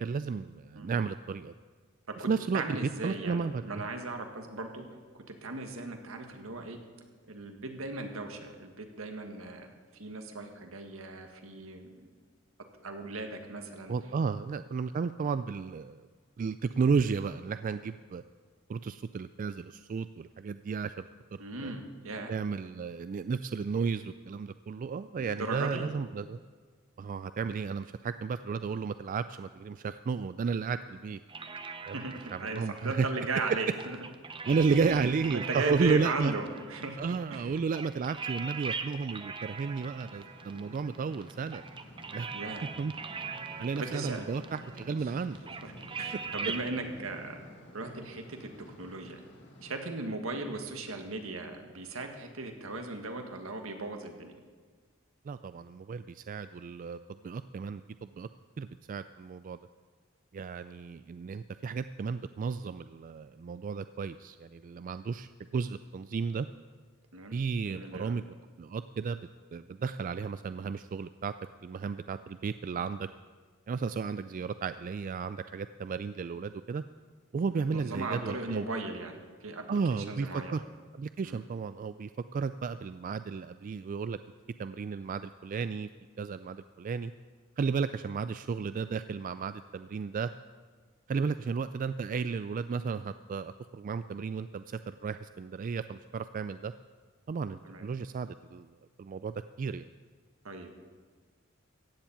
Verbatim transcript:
كان لازم إمم. نعمل الطريقة دي، طب وفي كنت نفس الوقت بتتعامل البيت خلاص إزاي يعني؟ ما أنا عايز أعرف بس برضه كنت بتتعامل إزاي ما أنت عارف اللي هو إيه، البيت دايمًا دوشة، البيت دايمًا في ناس رايحة جاية، في أط أولادك مثلًا. و آه، لأ كنا بنتعامل طبعًا بال بالتكنولوجيا بقى، إن إحنا نجيب كروت الصوت اللي بتعزل الصوت والحاجات دي عشان خاطر إمم، ياه! نعمل ن نفصل الnoise والكلام ده كله، آه يعني للدرجة ده دي! لازم ما هو هتعمل إيه؟ أنا مش هاتحكم بقى في الولاد أقول له ما تلعبش ما تجري مش هاخنقه، ده أنا اللي قاعد في البيت، فاهم؟ مش هاعمل أيوه لهم صح، ده أنت اللي جاي عليه. أنا اللي جاي عليه، أنت جاي فهاقول له ضيف لأ عنده. آه، أقول له لأ ما تلعبش والنبي واخنقهم ويكرهني بقى، ده ده الموضوع مطوِّل سَنة، ياه! ألاقي نفسي قاعد بس عند البواب تحت شغال من عنده. طب بما إنك رُحت لحتة التكنولوجيا، شايف إن الموبايل والسوشيال ميديا بيساعد في حتة التوازن دوّة والّا هو بيبوظ الدنيا؟ لأ طبعًا الموبايل بيساعد والتطبيقات كمان في تطبيقات كتير بتساعد في الموضوع ده، يعني إن أنت في حاجات كمان بتنظّم ال الموضوع ده كويس، يعني اللي ما عندوش جزء التنظيم ده، تمام، في إمم، زي برامج وتطبيقات كده بت بتدخّل عليها مثلًا مهام الشغل بتاعتك، المهام بتاعة البيت اللي عندك، يعني مثلًا سواء عندك زيارات عائلية، عندك حاجات تمارين للولاد وكده، وهو بيعمل لك زي منظمة عن جدول طريق كده و الموبايل يعني، في آه، applications وبيفكّرك معينة. application إمم، طبعًا آه، وبيفكّرك بقى بالميعاد اللي قبليه ويقول لك في تمرين الميعاد الفلاني، في كذا الميعاد الفلاني، خلّي بالك عشان ميعاد الشغل ده داخل مع ميعاد التمرين ده، خلّي بالك عشان الوقت ده أنت قايل للولاد مثلًا هت هتخرج معاهم تمرين وأنت مسافر رايح إسكندرية، فمش هتعرف تعمل ده، طبعًا تمام. التكنولوجيا ساعدت ال في الموضوع ده كتير يعني. طيب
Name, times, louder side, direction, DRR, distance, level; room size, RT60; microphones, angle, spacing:
voice 1, 0.0-1.5 2.2-3.6 13.9-16.1 16.4-18.2 18.7-21.1 21.3-21.7 22.3-26.4 27.0-31.2 31.9-32.0 32.3-33.1 34.5-36.3 37.0-41.6 42.1-42.3 42.8-42.9 43.6-45.4 55.3-57.0 57.2-58.3 58.6-59.6 60.3-66.5 67.3-68.2 68.6-69.2 69.5-71.3 71.6-73.1 73.7-76.8 77.3-78.7 79.7-80.6 80.9-84.2 84.6-85.9 86.2-87.1 87.6-90.3 91.1-96.7 97.3-98.7 99.0-99.9, right 5 dB, 40° right, 12 dB, 0.3 m, -33 dB
voice 2, 2.5-4.9 5.3-6.8 7.3-9.7 10.0-12.1 12.8-13.9 21.4-22.3 25.2-25.9 31.9-34.0 34.8-37.0 37.3-37.5 42.3-42.8 43.7-44.2 45.6-45.7 46.0-47.4 47.7-48.5 48.8-49.2 49.6-54.3 67.1-67.4 67.6-68.2 77.5-80.6 81.2-81.4 97.6-97.8 100.4-100.7, right 2 dB, 80° right, 5 dB, 1.7 m, -37 dB
sound 1, 31.3-46.7, right 5 dB, 25° right, 0.7 m, -42 dB
sound 2, 39.6-49.8, equal, 60° left, 2.3 m, -51 dB
15.0 x 7.3 x 8.9 m, 1.5 s
head